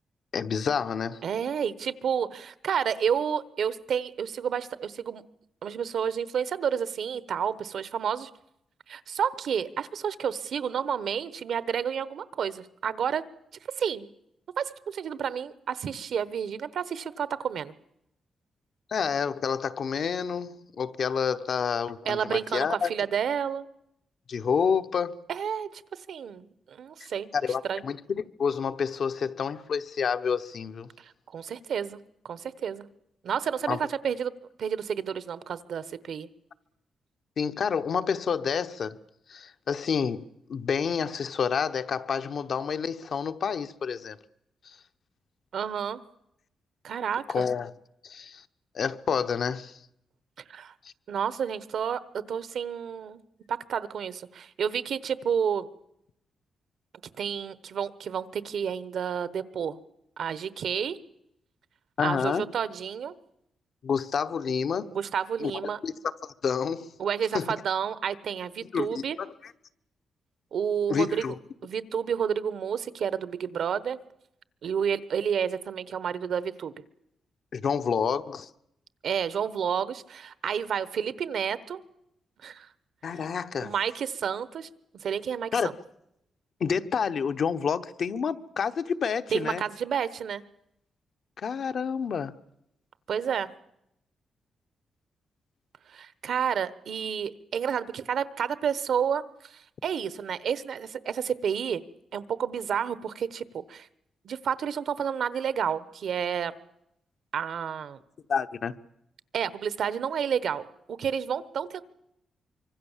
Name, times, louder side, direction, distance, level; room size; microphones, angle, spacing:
voice 1, 0.3-1.2 18.9-22.9 24.3-25.1 27.3-30.9 33.7-33.8 37.4-39.0 39.3-44.2 44.6-44.8 47.3-47.7 48.0-48.4 48.7-49.8 62.0-62.5 63.8-64.9 65.4-65.5 65.8-65.9 66.2-66.9 67.3-67.5 68.7-69.5 70.9-71.3 77.5-78.5 83.0-83.7 85.5-85.7 86.6-89.6 91.4-92.3 108.3-108.8, left 6 dB, 55° left, 1.0 m, -29 dB
voice 2, 1.2-5.2 5.6-8.3 8.9-13.2 13.8-14.1 14.6-17.7 22.1-23.6 25.3-25.8 26.1-27.3 27.6-27.8 31.0-32.0 32.2-32.9 33.2-34.3 34.6-36.3 45.5-46.0 46.8-47.4 50.5-50.7 51.1-53.2 53.5-55.7 57.2-59.8 60.2-61.0 62.0-63.1 64.9-65.8 67.0-69.2 70.5-71.2 71.6-74.0 74.6-76.7 79.0-81.8 82.4-82.7 83.6-84.7 85.0-85.5 89.3-90.4 93.1-93.5 95.9-101.8 102.1-103.9 104.2-106.5 107.3-108.0 109.3-111.8, right 7 dB, 70° right, 1.1 m, -30 dB
25.0 x 24.5 x 7.3 m
wide cardioid pair, 135°, 0 cm